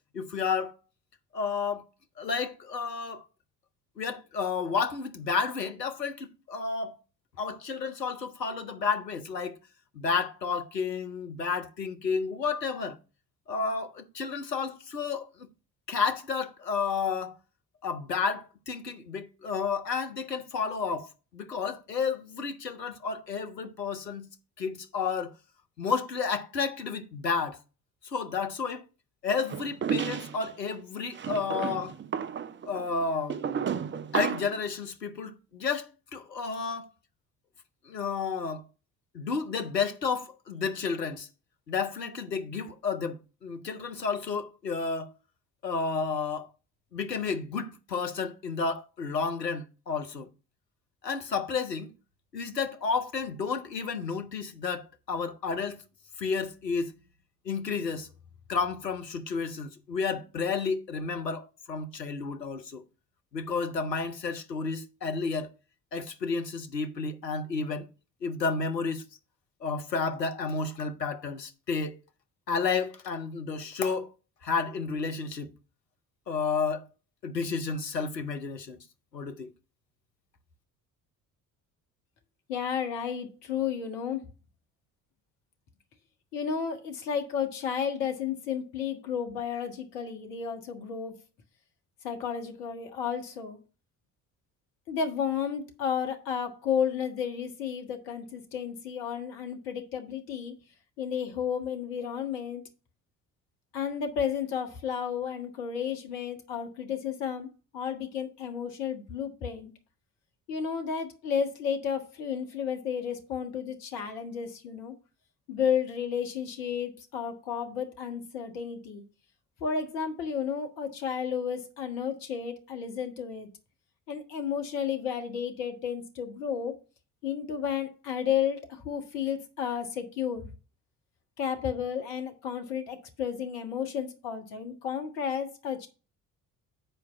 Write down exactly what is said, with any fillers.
If we are uh, like uh, we are uh, walking with bad way, definitely uh, our children also follow the bad ways, like bad talking, bad thinking, whatever. uh, Children also catch that uh, uh, bad thinking bec- uh, and they can follow off, because every children's or every person's kids are mostly attracted with bad. So that's why every parents or every uh, uh, young generations people just uh, uh, do the best of the children's. Definitely they give uh, the mm, children's also uh, uh, become a good person in the long run also. And surprising is that often don't even notice that our adult fears is increases come from situations we are barely remember from childhood also, because the mindset stories earlier experiences deeply, and even if the memories uh, fab the emotional patterns stay alive, and the show had in relationship uh, decisions self imaginations. What do you think? Yeah, right, true, you know. You know, it's like a child doesn't simply grow biologically, they also grow psychologically also. The warmth or uh, coldness they receive, the consistency or unpredictability in the home environment, and the presence of love, encouragement, or criticism all become emotional blueprint. You know that less later flu- influence they respond to the challenges, you know, build relationships or cope with uncertainty. For example, you know, a child who is nurtured, I listen to it, and emotionally validated tends to grow into an adult who feels uh, secure, capable, and confident expressing emotions also. In contrast, a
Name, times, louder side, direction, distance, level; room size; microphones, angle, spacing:
voice 1, 0.1-0.7 1.3-1.8 2.2-3.3 4.0-7.0 7.4-9.6 9.9-13.0 13.5-15.5 15.9-17.4 17.8-24.3 24.6-25.3 25.8-27.6 28.0-28.8 29.2-31.9 32.6-33.4 34.1-36.9 37.8-38.6 39.1-41.3 41.7-45.1 45.6-46.5 46.9-50.3 51.0-51.9 52.3-55.8 56.2-56.9 57.4-58.1 58.5-62.8 63.3-65.5 65.9-67.9 68.2-69.0 69.6-72.0 72.5-74.1 74.4-75.5 76.3-76.8 77.2-78.8 79.1-79.5, left 5 dB, 85° left, 0.7 m, -31 dB
sound 1, 29.5-30.5 31.1-34.6, right 7 dB, 25° right, 0.7 m, -32 dB
voice 2, 82.5-84.2 86.3-91.1 92.0-93.6 94.9-100.5 101.0-102.6 103.7-107.5 107.7-109.7 110.5-114.9 115.5-119.0 119.6-123.5 124.1-126.7 127.2-130.5 131.4-135.9, left 7 dB, 60° left, 1.6 m, -32 dB
7.9 x 4.7 x 5.5 m
figure-of-eight pair, 50°, 48 cm